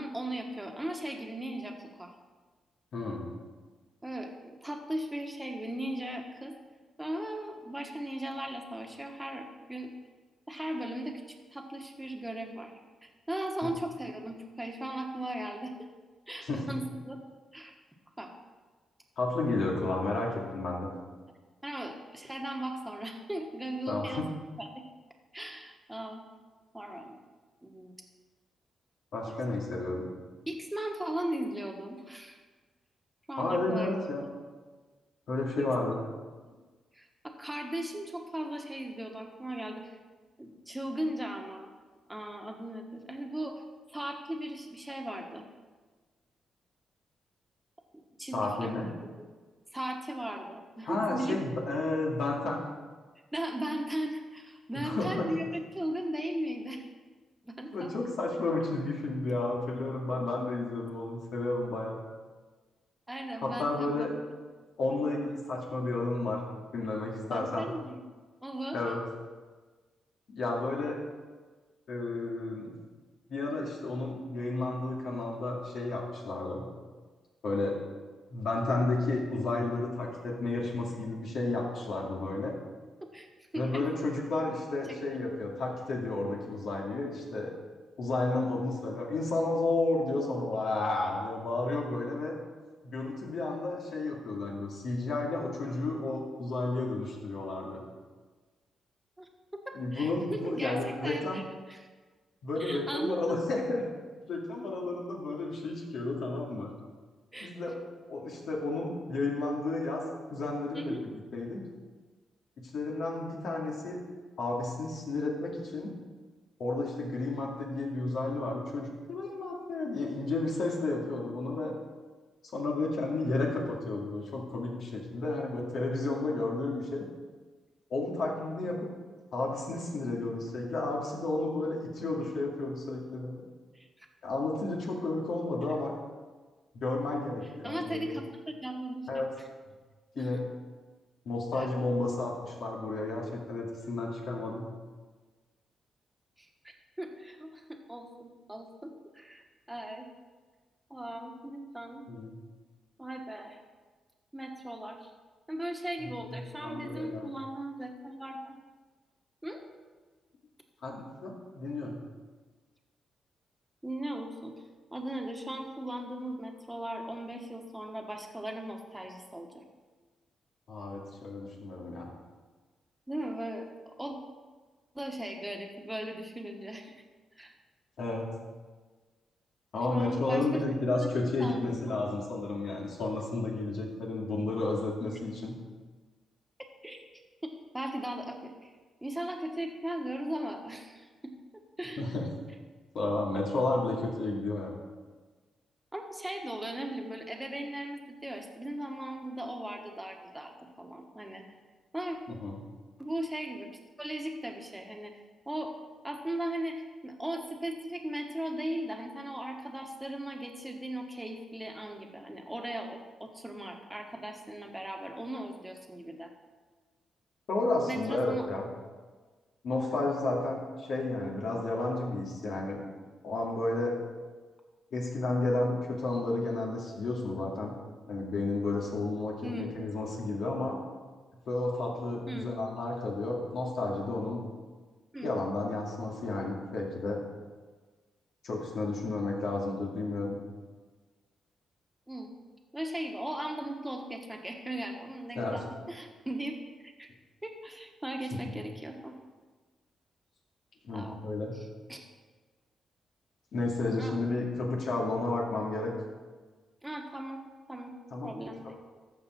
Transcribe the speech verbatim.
onu yapıyor. Ama şey gibi Ninja Puka. Hmm. Böyle tatlış bir şey gibi ninja kız. Sonra başka ninjalarla savaşıyor. Her gün, her bölümde küçük tatlış bir görev var. Ben aslında onu çok seviyordum Puka'yı. Şu an aklıma geldi. Puka. Tatlı geliyor kulağa, merak ettim ben de. Yani şeyden bak sonra. Tamam. Sonra. Başka ne seviyorum? X-Men falan izliyordum. Şu an Aa evet aklıma evet ya. Öyle bir şey X. vardı. Bak kardeşim çok fazla şey izliyordu aklıma geldi. Çılgınca ama. Aa, adı nedir? Hani bu saatli bir, bir şey vardı. Çizgi Saatli film. ne? Saati vardı. Ha şey, Bilim. e, Benten. Ben, Benten. Benten diye bir çılgın değil miydi? Bu Benten. çok saçma bir çizgi filmdi ya, hatırlıyorum ben, ben de izliyordum onu, seviyorum bayağı. Aynen Hatta Benten. böyle onunla ilgili saçma bir anım var, dinlemek istersen. Benten mi? Olur. Evet. Ya böyle e, bir ara işte onun yayınlandığı kanalda şey yapmışlardı. Böyle Benten'deki uzaylıları taklit etme yarışması gibi bir şey yapmışlardı böyle. Ve böyle çocuklar işte şey Çek. yapıyor, taklit ediyor oradaki uzaylıyı. İşte uzaylının adını söylüyor. İnsanlar zor diyor, sonra "Vaa!" diye bağırıyor böyle ve görüntü bir anda şey yapıyorlar. Yani C G I ile o çocuğu o uzaylıya dönüştürüyorlardı. Bunun bu, yani Gerçekten reklam böyle reklam araları anladım. reklam aralarında böyle bir şey çıkıyordu, tamam mı? Biz de o, işte onun yayınlandığı yaz kuzenlerimle birlikteydik. İçlerinden bir tanesi abisini sinir etmek için orada işte gri madde diye bir uzaylı vardı. Çocuk gri madde diye ince bir sesle yapıyordu bunu ve sonra böyle kendini yere kapatıyordu böyle çok komik bir şekilde. Yani böyle televizyonda gördüğüm bir şey. Onun taklidini yapıp abisini sinir ediyordu sürekli. Abisi de onu böyle itiyordu, şey yapıyordu sürekli. Anlatınca çok komik olmadı ama görmen gerekiyor Ama yani seni böyle bir. kafada canlı bir şey. Evet. Yine nostalji Evet. bombası atmışlar buraya. Gerçekten etkisinden çıkamadım. Olsun, olsun. Evet. Aa, lütfen. Hmm. Vay be. Metrolar. Yani böyle şey gibi olacak. Şu an Ben böyle bizim yaptım. kullandığımız metrolarda. Hı? Hadi dinliyorum. Dinliyor musun? Adı nedir? Şu an kullandığımız metrolar on beş yıl sonra başkalarının nostaljisi olacak. Aa evet, şöyle düşünüyorum ya. Değil mi? Böyle, o da şey garip böyle düşününce. Evet. Ama Şu an metroların başka bir de biraz şehirde kötüye gitmesi kullandığımız. lazım sanırım yani. Sonrasında geleceklerin bunları özetmesi için. Belki daha da İnşallah kötüye gitmez diyoruz ama Sonra metrolar bile kötüye gidiyor yani. ama şey de oluyor ne bileyim böyle ebeveynlerimiz de diyor işte bizim zamanımızda o vardı daha güzeldi falan hani. Ama Hı hı. bu şey gibi psikolojik de bir şey hani o aslında hani o spesifik metro değil de hani sen o arkadaşlarınla geçirdiğin o keyifli an gibi hani oraya o- oturmak arkadaşlarınla beraber onu özlüyorsun gibi de. Doğru aslında, Metro evet sana ya. Nostalji zaten şey yani biraz yalancı bir his yani. O an böyle eskiden gelen kötü anıları genelde siliyorsun zaten. Hani beynin böyle savunma me- hmm. mekanizması gibi ama böyle o tatlı güzel Hmm. anlar kalıyor. Nostalji de onun Hmm. yalandan yansıması yani. Belki de çok üstüne düşünmemek lazımdır, bilmiyorum. Hmm. Böyle şey gibi o anda mutlu olup geçmek gerekiyor yani. "Hmm, ne Evet. güzel deyip sonra geçmek gerekiyor. Hı, Aa. öyle. Neyse Ece, Ha. şimdi bir kapı çaldı, ona bakmam gerek. Ha, tamam tamam Tamam. problem değil.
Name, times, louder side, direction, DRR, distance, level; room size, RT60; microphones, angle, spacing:
voice 1, 0.0-2.1 4.0-6.6 7.0-9.9 10.5-11.2 11.5-12.7 13.0-15.9 16.3-17.2 17.5-17.7 18.2-18.3 21.6-24.2 24.6-24.8 25.3-26.2 26.7-27.2 27.6-27.9 29.2-29.3 30.5-32.4 33.3-33.9 35.6-35.7 36.9-39.9 40.4-41.7 42.1-43.6 43.9-45.4 47.9-48.7 49.2-49.3 49.7-51.4 51.6-51.8 53.3-56.9 57.4-57.9 63.1-64.1 67.3-68.0 68.4-68.9 83.1-83.3 83.5-83.9 84.9-85.0 99.2-99.6 99.9-101.4 101.7-101.9 102.6-103.1 107.3-107.5 110.7-111.0 133.7-134.1 137.6-138.3 138.6-139.1 140.2-140.4 141.5-141.7 146.4-146.5 147.0-150.1 150.9-152.0 153.0-153.6 154.3-155.1 155.5-158.6 159.4-159.6 163.8-164.5 164.9-169.6 173.1-174.2 174.9-177.0 177.4-177.5 179.9-180.6 181.4-182.0 186.8-187.0 187.4-188.7 189.0-191.3 191.8-192.0 195.9-201.4 201.9-202.2 203.0-203.7 204.0-205.1 205.5-205.7 206.0-216.3 217.8-218.5 229.4-229.7 232.3-232.6 235.1-235.3 242.1-242.3 242.7-246.6 246.8-247.1 247.4-249.1 250.9-251.2 251.5-252.1 254.0-254.2 256.8-257.4 257.7-257.9 258.2-258.6, right 1 dB, 10° right, 2 dB, 1.5 m, -38 dB
voice 2, 2.9-3.3 16.4-16.7 19.2-20.9 23.9-24.2 29.1-30.1 33.4-34.3 35.3-36.0 48.3-48.9 50.8-52.6 54.8-55.3 57.7-62.0 63.4-64.1 64.8-66.4 66.7-67.7 68.7-69.0 70.3-71.0 71.9-72.7 73.3-76.7 77.4-77.8 78.3-82.6 83.6-87.5 88.0-92.3 92.8-97.8 99.7-101.4 102.4-103.8 104.2-106.7 107.4-107.8 108.1-110.0 110.3-111.6 112.6-114.0 114.4-115.9 116.6-121.7 122.5-127.0 127.9-128.9 129.3-133.4 134.2-135.9 136.7-138.2 139.1-139.3 140.1-140.5 141.3-144.7 152.1-152.3 156.0-157.3 160.8-162.0 170.7-172.1 178.0-178.3 179.7-185.5 192.0-192.3 192.9-194.7 202.4-202.5 217.5-218.7 219.6-222.8 223.2-223.9 224.9-227.8 228.1-230.8 231.5-234.4 235.2-237.2 238.4-240.4 245.3-245.6 250.8-251.5 253.5-255.9 258.1-258.3, left 2 dB, 75° left, -2 dB, 2.4 m, -32 dB
14.5 x 5.4 x 4.5 m, 1.4 s
cardioid pair, 75°, 0 cm